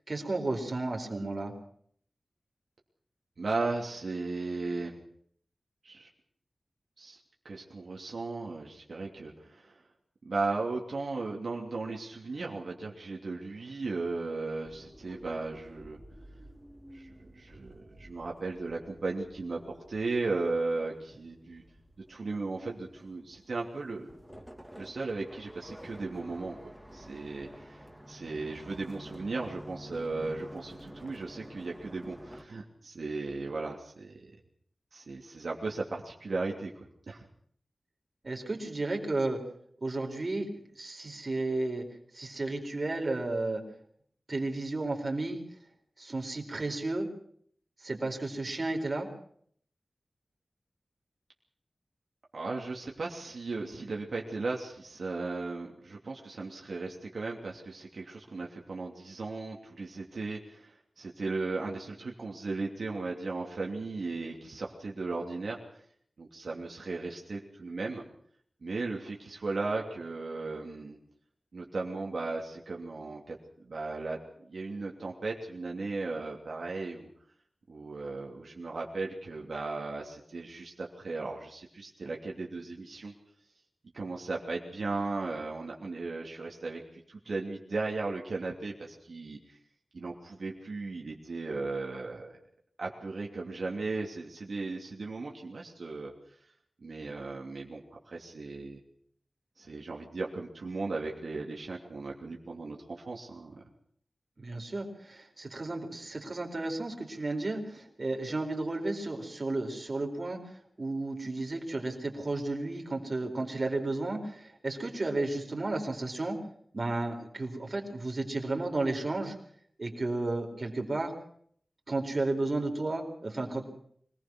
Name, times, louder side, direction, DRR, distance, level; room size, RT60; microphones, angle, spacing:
voice 1, 0.1-1.5 38.2-39.4 39.8-41.9 42.1-43.6 44.3-45.4 46.0-47.1 47.8-49.1 104.4-116.4 116.7-119.3 119.8-121.1 121.9-123.7, right 2 dB, 40° right, 2 dB, 4.5 m, -33 dB
voice 2, 3.4-5.0 5.8-6.1 7.0-7.2 7.4-9.8 10.2-16.0 16.9-19.6 19.9-21.6 22.1-24.1 24.8-34.2 34.9-37.2 52.3-65.6 66.2-68.0 68.6-71.0 71.5-74.2 74.5-77.1 77.7-83.1 83.9-89.6 89.9-92.3 92.8-96.1 96.8-98.8 99.6-103.6, right 3 dB, 70° right, -1 dB, 3.0 m, -36 dB
sound 1, 14.6-32.4, equal, 5° left, 3.0 m, -50 dB
24.5 x 19.5 x 6.3 m, 0.63 s
wide cardioid pair, 100°, 0 cm